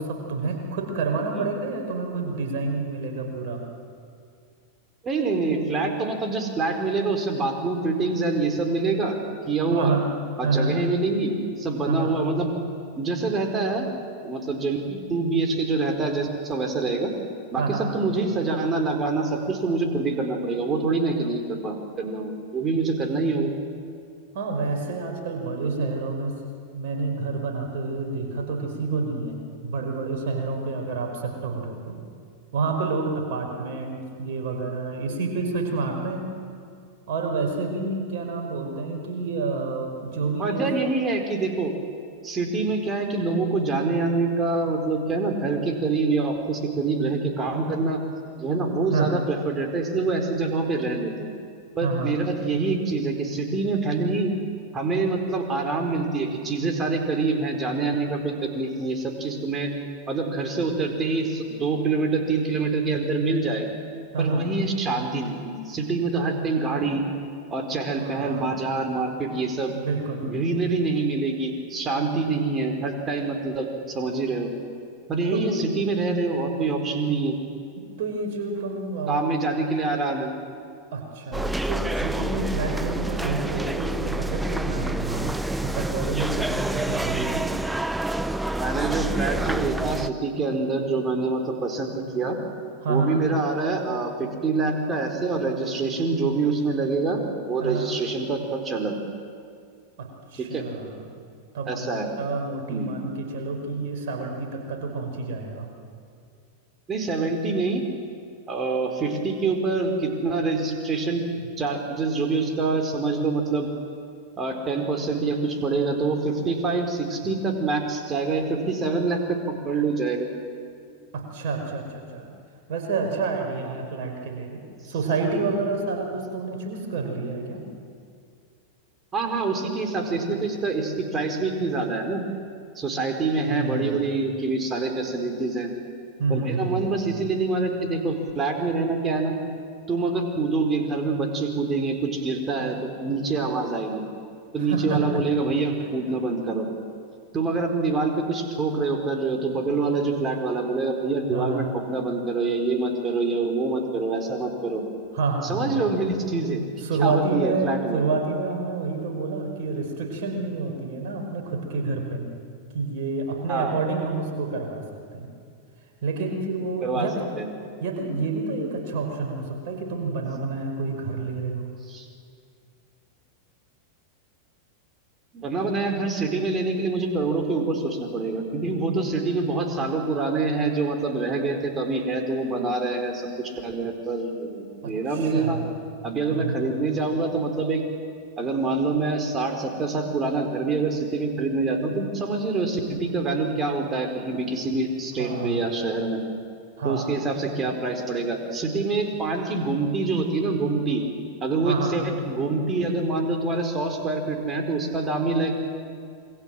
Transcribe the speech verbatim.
सब तुम्हें खुद करवाना पड़ेगा या तुम्हें कुछ डिजाइन मिलेगा पूरा? नहीं नहीं नहीं, फ्लैट तो मतलब जस्ट फ्लैट मिलेगा, उससे बाथरूम फिटिंग्स एंड ये सब मिलेगा, किया हाँ हुआ। हाँ और अच्छा। जगहें मिलेंगी, सब बना हुआ, मतलब जैसे रहता है, मतलब जो टू बी एच के जो रहता है जैसा सब वैसा रहेगा। हाँ बाकी सब तो हाँ। मुझे ही सजाना लगाना सब कुछ तो मुझे खुद ही करना पड़ेगा, वो थोड़ी ना कि नहीं कर पा करना हो, वो भी मुझे करना ही होगा। हाँ वैसे आजकल बड़े शहरों में स- मैंने घर बनाते हुए देखा तो किसी को नहीं है। बड़े बड़े शहरों पे अगर आप शिफ्ट हो रहे हो, वहाँ पे लोग अपार्टमेंट ये वगैरह इसी पे स्विच मारते हैं। और वैसे भी क्या नाम बोलते हैं कि अ, जो भी वजह जैसे। यही है कि देखो, सिटी में क्या है कि लोगों को जाने आने का मतलब क्या है ना, घर के करीब या ऑफिस के करीब रह के काम करना जो है ना वो हाँ ज्यादा हाँ प्रेफर्ड रहता है, इसलिए वो ऐसी जगहों पे रह लेते हैं। हाँ पर मेरा हाँ यही एक चीज है कि सिटी में भले ही हमें मतलब आराम मिलती है कि चीजें सारे करीब हैं, जाने आने का कोई तकलीफ नहीं है, सब चीज तुम्हें मतलब घर से उतरते ही दो किलोमीटर तीन किलोमीटर के अंदर मिल जाएगा। हाँ पर वही है, हाँ शांति नहीं है सिटी में, तो हर टाइम गाड़ी और चहल पहल, हाँ बाजार मार्केट ये सब, बिल्कुल बिल्कुल। ग्रीनरी नहीं मिलेगी, शांति नहीं है हर टाइम, मतलब समझ ही रहे हो। पर तो यही है, सिटी में रह रहे हो और कोई ऑप्शन नहीं है, तो ये जो तुम काम में जाने के लिए आराम है। अच्छा, तो ये वैसे भी ऐसे तो फ्लैट ही बनते हैं ना जैसे घर वर घर वाले। मैंने जो फ्लैट में देखा सिटी के अंदर, जो मैंने मतलब पसंद किया, हाँ वो भी मेरा हाँ। आ रहा है फिफ्टी लाख का ऐसे, और रजिस्ट्रेशन जो भी उसमें लगेगा वो रजिस्ट्रेशन का खर्च अलग। ठीक है, अच्छा, तब ऐसा है। मोटा मोटी मान हम्म। के चलो कि ये सेवेंटी तक का तो पहुंच ही जाएगा। नहीं सेवेंटी नहीं, फिफ्टी के ऊपर कितना रजिस्ट्रेशन चार्जेस जो भी उसका समझ लो, मतलब टेन परसेंट या कुछ पड़ेगा, तो वो फिफ्टी फाइव सिक्सटी तक मैक्स जाएगा, या फिफ्टी सेवन लाख तक पकड़ लो जाएगा। अच्छा अच्छा अच्छा अच्छा। वैसे अच्छा आइडिया है फ्लैट के लिए। सोसाइटी वगैरह सारा कुछ तुमने चूज कर लिया है क्या? हाँ हाँ, उसी के हिसाब से, इसमें तो इसका इसकी प्राइस भी इतनी ज्यादा है ना, सोसाइटी में है बड़ी बड़ी की भी सारे फैसिलिटीज हैं। हम्म पर मेरा मन हम्म, बस इसीलिए नहीं मारा कि देखो फ्लैट में रहना क्या है ना, तुम अगर कूदोगे, घर में बच्चे कूदेंगे, कुछ गिरता है तो नीचे आवाज आएगी, तो नीचे वाला बोलेगा भैया कूदना बंद करो। तुम अगर अपनी दीवार पे कुछ ठोक रहे हो कर रहे हो, तो बगल वाला जो फ्लैट वाला बोलेगा भैया हाँ दीवार में हाँ ठोकना बंद करो, या ये मत करो, या वो मत करो, ऐसा मत करो। हाँ समझ हाँ। रहे हो मेरी चीजें क्या शुरुआती होती है फ्लैट में में। शुरुआती में हमने वही तो बोला कि रिस्ट्रिक्शन नहीं होती है ना अपने खुद के घर पे, कि ये अपने हाँ, अकॉर्डिंग हम उसको करवा सकते हैं। लेकिन फिर वो करवा या तो सकते हैं। या तो ये भी तो एक अच्छा ऑप्शन हो सकता है कि तुम बना बनाया कोई घर ले रहे हो। बना बनाया घर सिटी में लेने के लिए मुझे करोड़ों के ऊपर सोचना पड़ेगा, क्योंकि वो तो सिटी में बहुत सालों पुराने हैं, जो मतलब रह गए थे तभी है, तो वो बना रहे हैं सब कुछ कर रहे हैं। पर मेरा अच्छा। मिलना, अभी अगर मैं खरीदने जाऊंगा तो मतलब एक, अगर मान लो मैं साठ सत्तर साल पुराना घर भी अगर सिटी में खरीदने जाता हूँ, तो समझ ही रहे हो सिटी का वैल्यू क्या होता है कहीं भी किसी भी स्टेट में या शहर में, हाँ तो उसके हिसाब से हाँ क्या प्राइस पड़ेगा। सिटी में एक पान की गुमटी जो होती है ना, गुमटी, अगर वो हाँ एक सेट हाँ। गुमटी अगर मान लो तुम्हारे सौ स्क्वायर फीट में है, तो उसका दाम ही लाइक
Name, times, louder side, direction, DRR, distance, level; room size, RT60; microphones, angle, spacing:
voice 1, 0.0-3.7 9.7-10.1 10.4-10.8 11.8-12.2 17.6-17.9 24.3-26.4 26.7-32.0 32.5-36.3 37.1-40.7 48.9-49.1 51.8-52.1 64.1-64.5 68.0-68.4 69.7-70.3 75.3-75.5 77.8-79.3 80.9-87.5 92.8-93.2 97.6-97.9 100.0-101.1 101.5-101.9 102.2-105.7 117.2-117.3 121.1-122.3 122.7-127.7 133.5-134.1 136.2-136.9 144.6-145.2 151.3-151.7 155.1-155.9 156.8-162.3 162.7-164.9 165.1-165.3 166.0-167.3 167.8-171.7 184.8-185.7 186.3-186.7 195.2-195.6 196.8-197.2 201.6-202.0, right 4 dB, 50° right, 2 dB, 5.2 m, -28 dB
voice 2, 5.0-9.2 9.5-9.9 10.4-12.5 13.0-13.9 14.2-17.1 17.5-23.5 40.4-41.7 42.2-48.0 48.4-51.1 51.7-54.3 54.7-59.7 60.1-63.7 64.2-67.0 67.5-69.7 70.2-74.5 75.1-77.4 79.1-80.3 88.5-92.4 92.9-97.2 97.5-99.0 100.4-100.6 101.6-102.1 102.7-102.9 106.9-107.8 108.5-111.2 111.6-113.7 114.4-120.3 123.6-123.7 129.1-132.2 132.8-135.7 136.3-139.3 139.9-144.0 144.5-146.7 147.3-154.8 155.4-158.0 163.5-163.8 166.8-167.1 167.4-167.5 171.9-172.1 175.3-185.6 186.0-187.8 188.4-196.2 196.8-201.0 201.4-205.7, right 3 dB, 20° right, 4 dB, 4.3 m, -26 dB
sound 1, 81.3-90.1, right 1 dB, 5° right, 0.8 m, -28 dB
28.0 x 23.0 x 7.7 m, 2.3 s
figure-of-eight pair, 90°, 0 cm